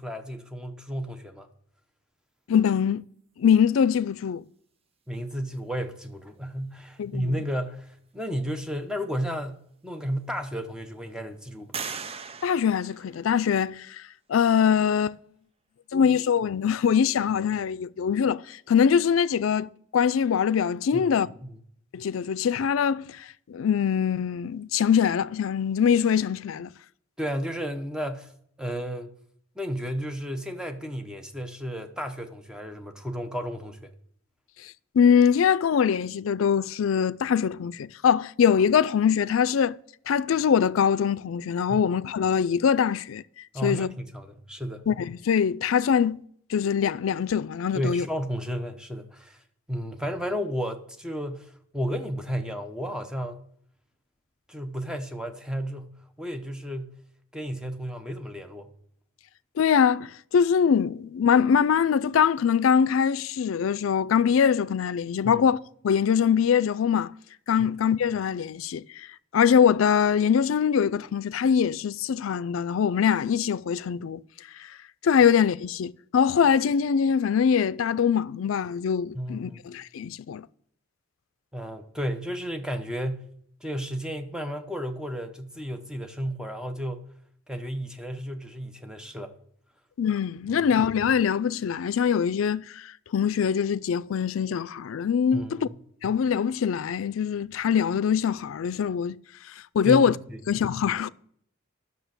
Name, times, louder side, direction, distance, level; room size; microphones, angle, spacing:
voice 1, 0.0-1.5 5.1-12.0 20.9-21.1 21.4-21.6 27.2-28.3 28.6-29.1 29.6-33.9 41.7-41.8 43.5-44.8 47.7-49.4 49.7-53.4 54.5-57.0 57.3-58.7 65.2-65.5 67.6-67.7 79.1-79.7 81.5-83.3 83.6-87.1 87.5-89.3 90.5-90.7 95.3-95.8 99.8-100.4, equal, 5° right, 0.9 m, -33 dB
voice 2, 2.5-3.0 3.4-4.4 7.0-7.3 12.4-14.0 14.3-15.2 15.9-21.3 21.9-26.7 34.9-39.8 40.1-43.2 43.6-43.9 44.9-46.2 46.5-48.1 59.6-65.6 65.8-67.1 67.5-68.8 69.3-74.2 75.0-80.5 90.0-92.9 93.1-95.6 96.0-99.2 99.7-100.2 100.5-101.1, left 7 dB, 80° left, 0.4 m, -23 dB
sound 1, 9.5-9.6 10.1-10.8 11.7-13.7, right 5 dB, 30° right, 0.5 m, -39 dB
10.0 x 6.5 x 6.7 m
head